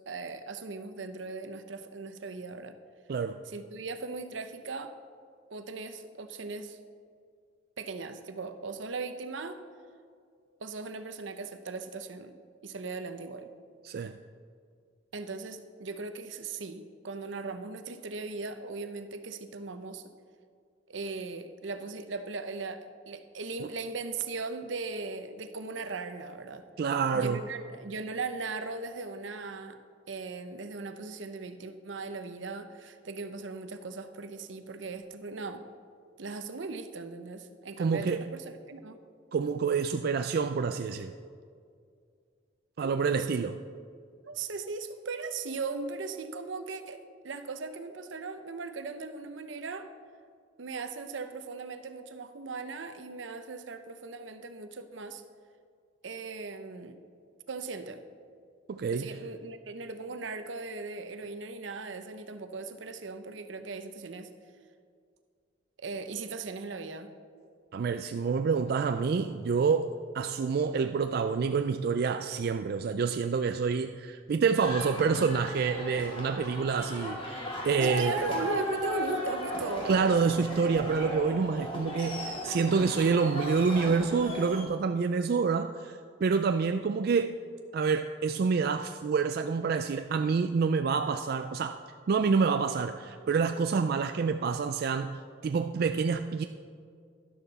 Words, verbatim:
eh, asumimos dentro de nuestra, de nuestra vida, ¿verdad? Claro. Si tu vida fue muy trágica, vos tenés opciones pequeñas, tipo, o sos la víctima o sos una persona que acepta la situación y sale adelante igual. Sí. Entonces, yo creo que sí, cuando narramos nuestra historia de vida, obviamente que sí tomamos eh, la, la, la, la, la, la invención de, de cómo narrarla, ¿verdad? Claro. Yo no, yo no la narro desde una, eh, desde una posición de víctima de la vida, de que me pasaron muchas cosas porque sí, porque esto, porque no, las asumo y listo, ¿entendés? En cambio, hay otras personas que no. Como que superación, por así decir. Algo por el estilo. No sé si superación, pero sí como que las cosas que me pasaron, me marcaron de alguna manera, me hacen ser profundamente mucho más humana y me hacen ser profundamente mucho más eh, consciente. Ok. Así, no, no le pongo narco de, de heroína ni nada de eso, ni tampoco de superación, porque creo que hay situaciones eh, y situaciones en la vida. A ver, si vos me preguntas a mí, yo asumo el protagónico en mi historia siempre. O sea, yo siento que soy... ¿Viste el famoso personaje de una película así? Eh, claro, de su historia, pero lo que voy nomás es como que siento que soy el ombligo del universo. Creo que no está tan bien eso, ¿verdad? Pero también como que, a ver, eso me da fuerza como para decir, a mí no me va a pasar. O sea, no a mí no me va a pasar, pero las cosas malas que me pasan sean tipo pequeñas piedras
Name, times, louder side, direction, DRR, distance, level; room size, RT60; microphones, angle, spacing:
voice 1, 0.1-2.8 3.5-4.9 5.5-6.8 7.8-9.6 10.6-12.3 12.6-13.5 15.1-20.0 20.9-22.8 23.1-26.6 27.1-29.8 30.1-35.6 36.2-39.0 42.8-43.1 44.3-47.0 47.2-49.9 50.6-55.2 56.0-57.0 57.5-58.0 58.9-64.3 65.8-67.1 77.8-80.2, right 3 dB, 80° right, 9 dB, 0.8 m, -38 dB
voice 2, 26.8-27.4 37.8-38.2 39.3-41.1 42.8-43.6 58.7-59.2 67.7-78.1 79.9-87.4 87.7-91.8 92.1-96.4, right 5 dB, 55° right, 8 dB, 0.3 m, -27 dB
sound 1, 74.5-84.6, equal, 30° left, 2.2 m, -36 dB
12.0 x 11.0 x 4.1 m, 2.2 s
head